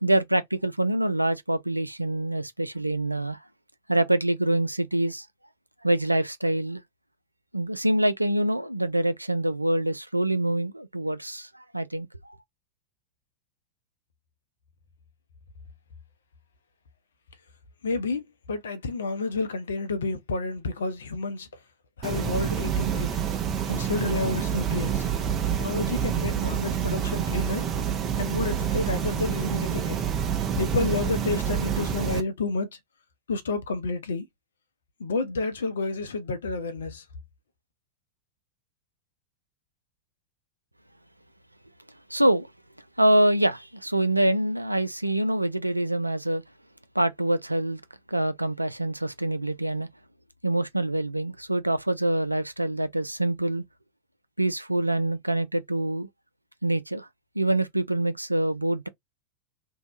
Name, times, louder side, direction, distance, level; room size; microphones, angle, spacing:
voice 1, 0.0-3.4 3.9-5.3 5.8-6.8 7.5-12.4 42.1-42.5 43.0-46.4 47.0-47.8 48.1-49.9 50.4-53.6 54.4-56.1 56.6-57.1 57.4-58.9, right 1 dB, 85° right, 0.3 m, -25 dB
voice 2, 17.8-21.5 22.0-23.1 23.6-25.1 25.5-27.6 28.1-30.0 30.6-32.7 33.3-34.3 35.0-37.0, left 3 dB, 65° left, 0.7 m, -30 dB
sound 1, 22.0-32.2, right 8 dB, 30° right, 0.6 m, -27 dB
2.7 x 2.2 x 3.0 m
figure-of-eight pair, 90°, 0 cm